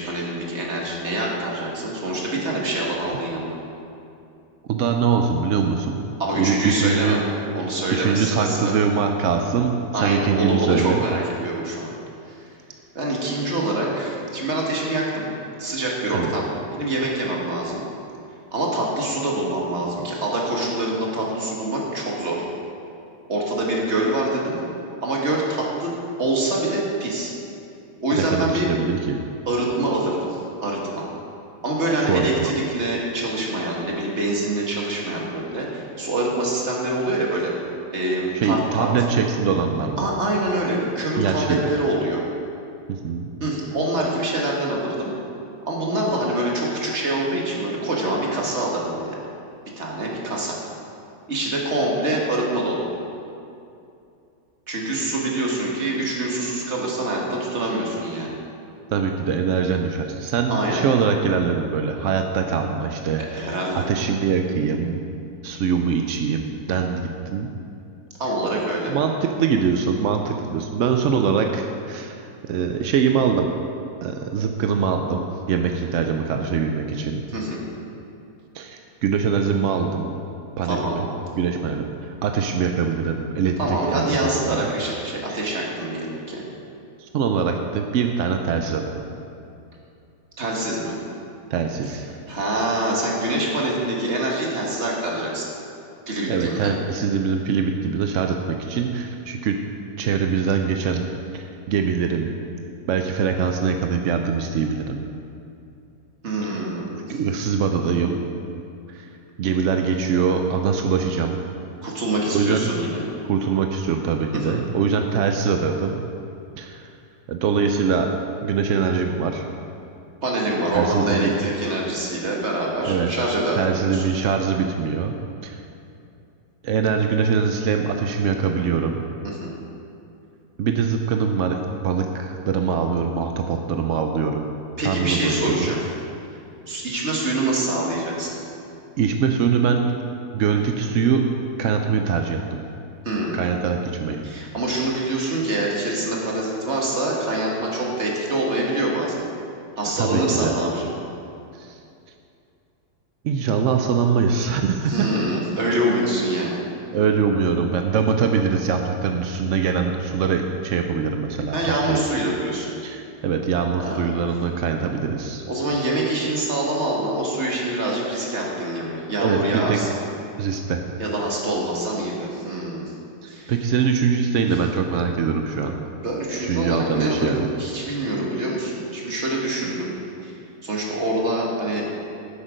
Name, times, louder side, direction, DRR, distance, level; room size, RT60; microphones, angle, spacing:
voice 1, 0.0-3.6 6.2-7.2 7.5-8.7 9.9-11.9 12.3-12.4 13.0-15.3 15.6-17.8 18.5-22.5 23.3-24.6 25.0-25.9 26.2-27.3 28.0-28.7 29.5-31.1 31.6-37.5 37.9-38.9 40.0-42.2 43.4-45.1 45.7-49.2 49.8-50.6 51.3-52.8 54.7-58.4 60.5-60.9 63.3-63.9 68.2-68.9 77.3-77.6 80.6-81.0 83.6-86.4 90.4-91.0 92.3-95.5 96.1-96.7 106.2-107.2 111.8-113.1 114.3-114.6 120.2-124.0 129.2-129.6 134.8-135.8 136.7-138.5 143.0-143.4 144.2-149.2 149.8-151.0 154.9-156.6 161.5-162.7 163.8-164.0 165.5-169.9 171.0-172.9 173.3-173.5 176.0-179.9 180.2-180.4 180.6-181.8, right 1 dB, 40° right, -2 dB, 1.8 m, -25 dB
voice 2, 4.7-6.0 6.4-7.2 7.9-11.1 16.1-16.3 28.1-29.2 32.1-32.5 38.3-40.1 41.2-41.7 42.9-43.3 58.9-65.0 65.4-67.5 68.2-68.3 68.9-73.5 74.0-77.2 78.5-80.2 80.6-81.1 81.4-84.7 85.3-85.4 87.0-89.1 91.5-92.1 96.3-99.6 100.0-101.1 101.3-102.3 102.9-105.0 107.1-108.2 108.9-109.1 109.4-111.4 112.3-112.7 113.3-116.0 116.6-116.9 117.3-118.2 118.4-119.4 120.7-121.3 122.9-123.1 123.5-125.1 125.4-125.6 126.6-129.0 130.6-134.5 134.8-135.7 139.0-140.0 140.3-141.2 141.6-142.6 143.3-144.2 150.0-150.5 151.6-151.8 153.2-155.1 156.9-162.1 162.8-165.4 169.2-169.8 170.4-170.9 173.2-175.8 176.4-177.4, right 6 dB, 70° right, 4 dB, 0.7 m, -23 dB
11.0 x 8.1 x 5.2 m, 2.6 s
omnidirectional pair, 1.8 m